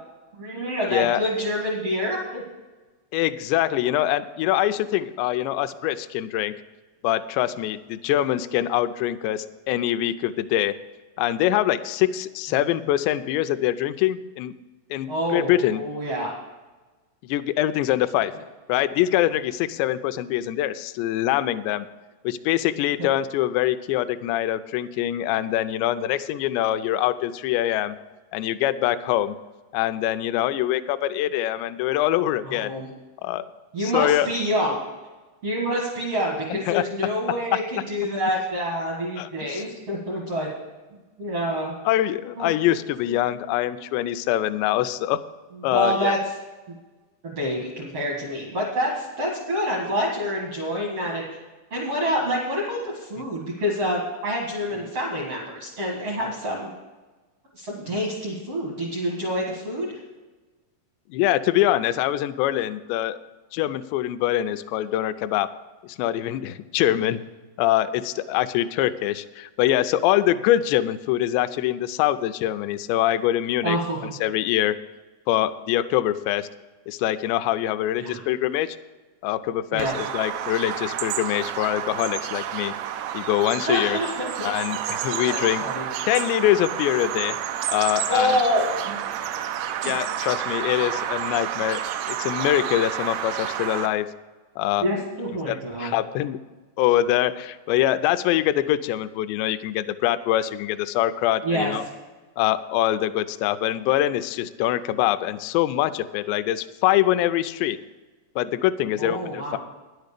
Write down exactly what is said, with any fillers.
Really? That yeah. good German beer? Exactly. You know, and you know, I used to think, uh, you know, us Brits can drink, but trust me, the Germans can outdrink us any week of the day. And they have like six, seven percent beers that they're drinking in in oh, Great Britain. Oh yeah. You everything's under five, right? These guys are drinking six, seven percent beers, and they're slamming them, which basically turns to a very chaotic night of drinking. And then, you know, the next thing you know, you're out till three a m and you get back home, and then, you know, you wake up at eight a m and do it all over again. Um, uh, you so, must yeah. be young. You must be young, because there's no way I could do that uh, these days. But, you know. I, I used to be young. I'm twenty-seven now, so. Uh, well, that's yeah. a baby compared to me. But that's that's good. I'm glad you're enjoying that. And, and what else? Like, what about the food? Because um, I have German family members, and they have some some tasty food. Did you enjoy the food? Yeah, to be honest, I was in Berlin. The German food in Berlin is called Doner Kebab. It's not even German. Uh, it's actually Turkish. But yeah, so all the good German food is actually in the south of Germany. So I go to Munich oh. once every year for the Oktoberfest. It's like, you know, how you have a religious pilgrimage. Uh, Oktoberfest yeah. is like a religious pilgrimage for alcoholics like me. You go once a year, and we drink ten liters of beer a day. Uh, and yeah, trust me, it is a nightmare. It's a miracle that some of us are still alive. Uh, things that happen over there. But yeah, that's where you get the good German food. You know, you can get the bratwurst, you can get the sauerkraut, yes. you know, uh, all the good stuff. But in Berlin, it's just doner kebab, and so much of it. Like, there's five on every street. But the good thing is they're oh, open wow. at five.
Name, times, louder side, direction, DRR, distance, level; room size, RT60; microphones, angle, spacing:
voice 1, 0.3-2.4 15.1-16.3 23.0-23.1 32.4-32.9 33.7-34.8 35.4-40.5 41.2-41.7 42.4-42.5 43.1-43.2 45.7-46.2 46.7-46.8 47.2-51.4 51.7-56.7 57.5-60.0 73.6-74.1 78.0-78.2 79.7-79.9 83.5-84.5 85.3-85.8 88.1-89.0 94.8-95.9 101.4-101.7 109.0-109.6, equal, 65° right, -2 dB, 1.4 m, -27 dB
voice 2, 0.9-1.2 3.1-6.5 7.0-10.8 11.2-14.5 14.9-15.8 17.2-18.3 18.7-21.9 22.2-28.0 28.3-29.4 29.7-32.7 33.2-33.5 33.8-34.3 36.5-36.8 39.2-39.6 41.9-45.2 45.6-46.2 61.1-63.2 63.5-65.5 65.8-67.2 67.6-73.8 74.2-74.8 75.3-76.5 76.9-78.8 79.2-82.7 83.1-84.0 84.4-85.6 86.0-87.4 87.7-88.4 89.8-91.8 92.1-94.1 94.6-94.9 95.5-96.4 96.8-101.8 102.4-107.8 108.4-109.6, left 13 dB, 90° left, 11 dB, 2.4 m, -24 dB
Bird vocalization bird call bird song, 79.8-93.9, right 10 dB, 90° right, 2.4 m, -30 dB
10.5 x 8.0 x 6.6 m, 1.2 s
omnidirectional pair, 5.5 m